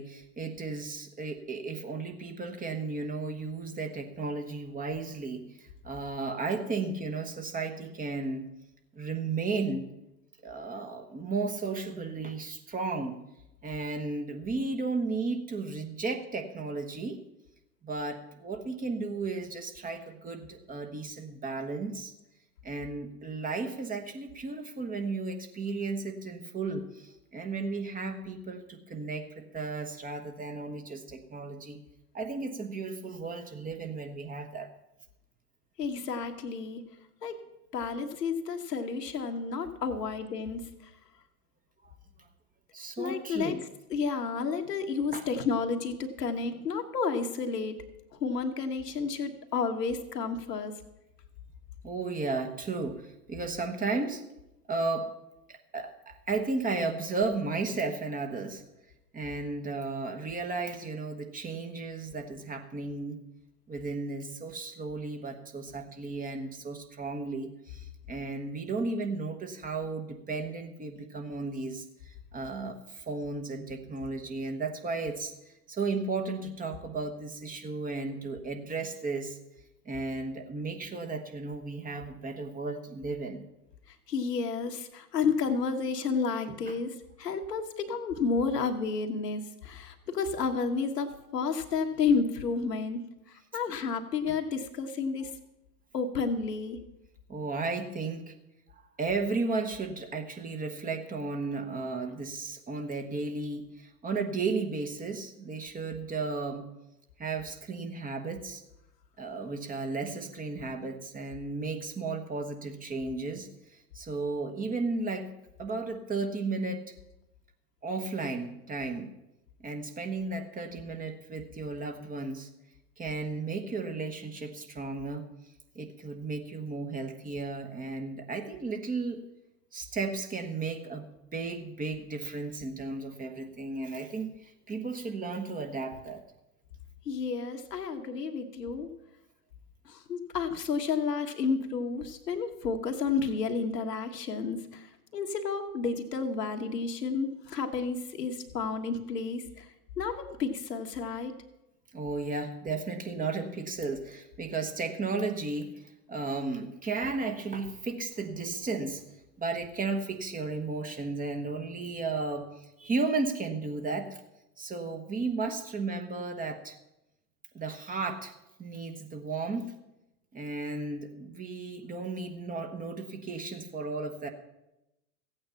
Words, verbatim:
It is, i- i- if only people can, you know, use their technology wisely, uh, I think, you know, society can remain uh, more sociably strong. And we don't need to reject technology, but what we can do is just strike a good, uh, decent balance. And life is actually beautiful when you experience it in full, and when we have people to connect with us rather than only just technology. I think it's a beautiful world to live in when we have that. Exactly. Like balance is the solution, not avoidance. So Like let's true. yeah, let us use technology to connect, not to isolate. Human connection should always come first. Oh, yeah, true. Because sometimes uh, I think I observe myself and others and uh, realize, you know, the changes that is happening within is so slowly but so subtly and so strongly. And we don't even notice how dependent we've become on these uh, phones and technology. And that's why it's so important to talk about this issue and to address this and make sure that, you know, we have a better world to live in. Yes, and conversation like this help us become more awareness because awareness is the first step to improvement. I'm happy we are discussing this openly. Oh, I think everyone should actually reflect on uh, this on their daily on a daily basis. They should um have screen habits, uh, which are lesser screen habits, and make small positive changes. So even like about a thirty minute offline time, and spending that thirty minutes with your loved ones can make your relationship stronger. It could make you more healthier, and I think little steps can make a big big difference in terms of everything, and I think people should learn to adapt that. Yes, I agree with you. Our social life improves when we focus on real interactions. Instead of digital validation, happiness is found in place, not in pixels, right? Oh, yeah, definitely not in pixels, because technology um, can actually fix the distance, but it cannot fix your emotions, and only uh, humans can do that. So we must remember that the heart needs the warmth, and we don't need no- notifications for all of that.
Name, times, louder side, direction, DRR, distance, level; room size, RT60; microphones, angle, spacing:
voice 1, 0.0-8.5 8.9-9.9 10.4-13.2 13.6-17.2 17.8-22.1 22.6-31.8 32.1-34.7 41.8-41.9 42.7-43.6 45.1-45.2 51.8-54.2 54.7-55.1 55.5-58.6 59.1-63.2 63.7-75.3 75.7-79.4 79.8-83.4 86.5-86.7 97.3-98.3 99.0-106.7 107.2-108.6 109.2-113.5 113.9-115.3 115.6-116.8 117.8-119.1 119.6-122.5 123.0-125.2 125.7-129.2 129.7-136.2 151.9-155.8 156.1-159.0 159.4-164.1 164.6-166.8 167.5-168.3 168.6-169.7 170.3-174.3, right 3 dB, 15° right, 4 dB, 1.2 m, -34 dB
voice 2, 35.8-36.8 37.2-37.3 37.7-40.7 43.0-43.6 43.9-47.8 48.2-50.8 83.9-95.3 95.9-96.8 137.0-138.9 139.8-144.9 145.1-149.7 150.0-151.3, left 5 dB, 80° left, 4 dB, 1.5 m, -31 dB
14.5 x 8.8 x 5.7 m, 0.91 s
figure-of-eight pair, 95°, 48 cm